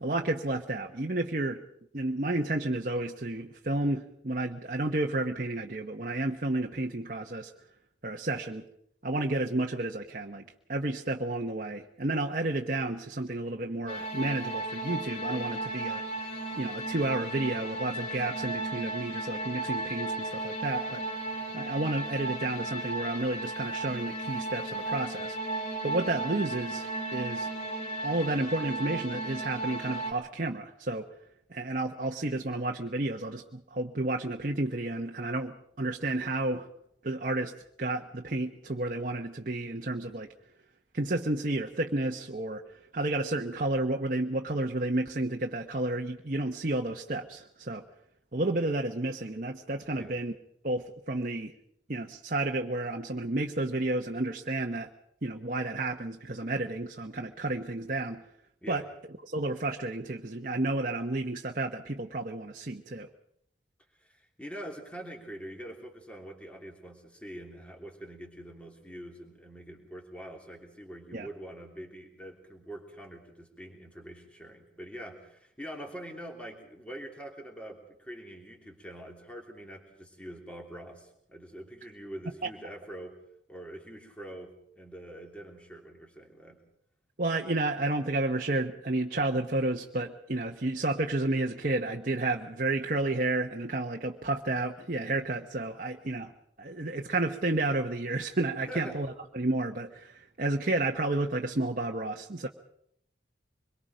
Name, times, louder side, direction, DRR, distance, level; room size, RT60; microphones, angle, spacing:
voice 1, 0.0-1.6 1.9-7.5 8.0-8.7 9.0-10.4 10.7-16.0 16.5-21.0 21.5-25.4 25.8-27.5 28.0-31.1 31.5-36.7 37.0-40.3 40.9-47.8 48.3-50.3 50.6-51.5 51.9-54.9 55.2-58.2 58.7-58.8 59.3-63.1 71.1-71.3 82.4-82.5 87.2-96.3 96.6-99.1 99.3-102.5, right 2 dB, 45° right, 3 dB, 1.1 m, -31 dB
sound 1, 13.9-30.1, right 2 dB, 40° left, 4.4 m, -35 dB
voice 2, 63.9-83.2 83.5-86.6 98.7-99.0, right 1 dB, 5° left, 1 dB, 3.1 m, -44 dB
25.0 x 22.5 x 5.2 m, 0.74 s
head